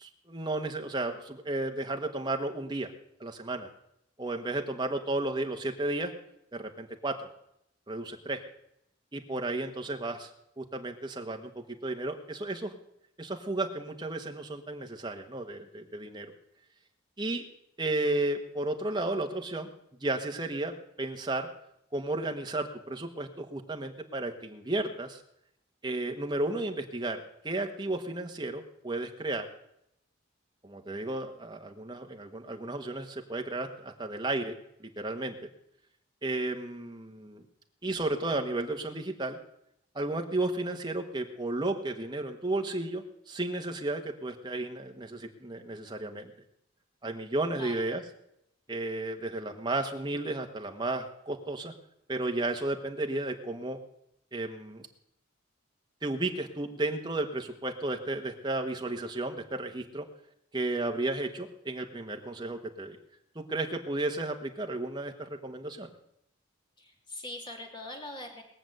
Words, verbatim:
No nece o sea, sup eh, dejar de tomarlo un día a la semana, o en vez de tomarlo todos los días, los siete días, de repente cuatro, reduces tres. Y por ahí entonces vas justamente salvando un poquito de dinero. Eso esos esas fugas que muchas veces no son tan necesarias, ¿no? De de de dinero. Y, eh, por otro lado, la otra opción ya sí sería pensar cómo organizar tu presupuesto justamente para que inviertas, eh, número uno, en investigar qué activo financiero puedes crear. Como te digo, a- algunas, en algun- algunas opciones se puede crear hasta del aire, literalmente. Em, y sobre todo a nivel de opción digital, algún activo financiero que coloque dinero en tu bolsillo sin necesidad de que tú estés ahí ne- necesi- ne- necesariamente. Hay millones de Claro. ideas, eh, desde las más humildes hasta las más costosas, pero ya eso dependería de cómo em, te ubiques tú dentro del presupuesto de, este- de esta visualización, de este registro que habrías hecho en el primer consejo que te di. ¿Tú crees que pudieses aplicar alguna de estas recomendaciones? Sí, sobre todo lo de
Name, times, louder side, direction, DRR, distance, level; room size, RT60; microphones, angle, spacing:
voice 1, 0.0-2.9 3.2-3.7 4.2-6.1 6.5-7.2 7.9-8.4 9.1-10.3 10.6-12.8 13.2-16.3 17.2-17.4 17.8-19.7 20.0-21.5 21.9-25.2 25.8-29.4 30.6-35.4 36.2-37.4 37.8-39.4 39.9-46.3 47.0-48.0 48.7-51.7 52.1-53.8 54.3-54.9 56.0-60.1 60.5-63.0 63.3-65.9, right 2 dB, 20° right, 3 dB, 1.4 m, -33 dB
voice 2, 66.8-68.4, left 1 dB, 25° left, 2 dB, 2.5 m, -42 dB
20.0 x 7.1 x 7.9 m, 0.78 s
head